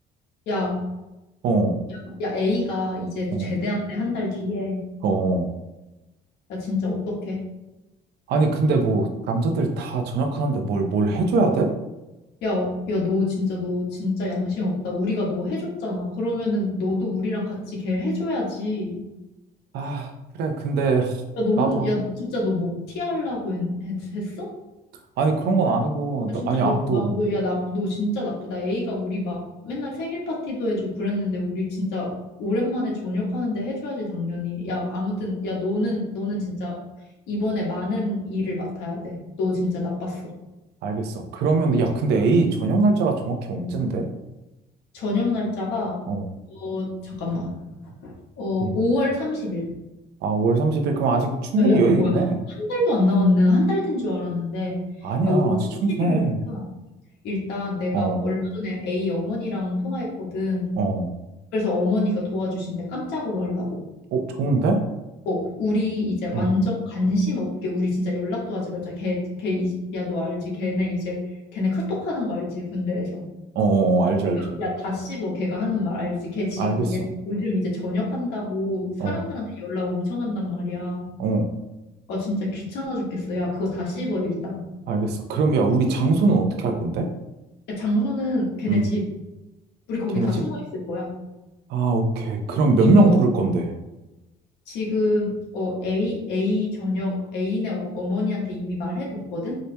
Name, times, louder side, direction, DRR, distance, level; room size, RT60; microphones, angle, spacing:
voice 1, 0.5-0.8 1.9-4.8 6.5-7.4 12.4-19.0 21.4-24.5 26.3-32.1 32.4-36.8 37.3-40.3 44.9-46.0 46.5-47.5 48.0-49.7 51.5-52.1 52.6-54.8 55.3-56.7 57.2-60.8 61.5-63.8 65.2-73.3 74.3-77.0 77.3-81.1 82.1-84.7 87.7-89.0 89.9-91.1 92.8-93.2 94.7-99.5, left 2 dB, 85° left, -3 dB, 1.3 m, -26 dB
voice 2, 1.4-1.8 3.3-3.5 5.0-5.5 8.3-11.7 19.7-20.1 20.4-21.2 21.6-21.9 25.2-27.1 40.8-44.1 46.1-46.3 48.6-48.8 50.2-52.4 55.0-56.4 57.9-58.2 60.8-61.1 64.1-64.8 66.3-66.5 73.5-74.6 76.6-76.9 79.0-79.2 81.2-81.5 84.9-87.1 88.7-88.9 90.1-90.4 91.7-93.7, right 3 dB, 75° right, 4 dB, 0.6 m, -22 dB
4.8 x 2.7 x 2.2 m, 0.99 s
cardioid pair, 110°, 17 cm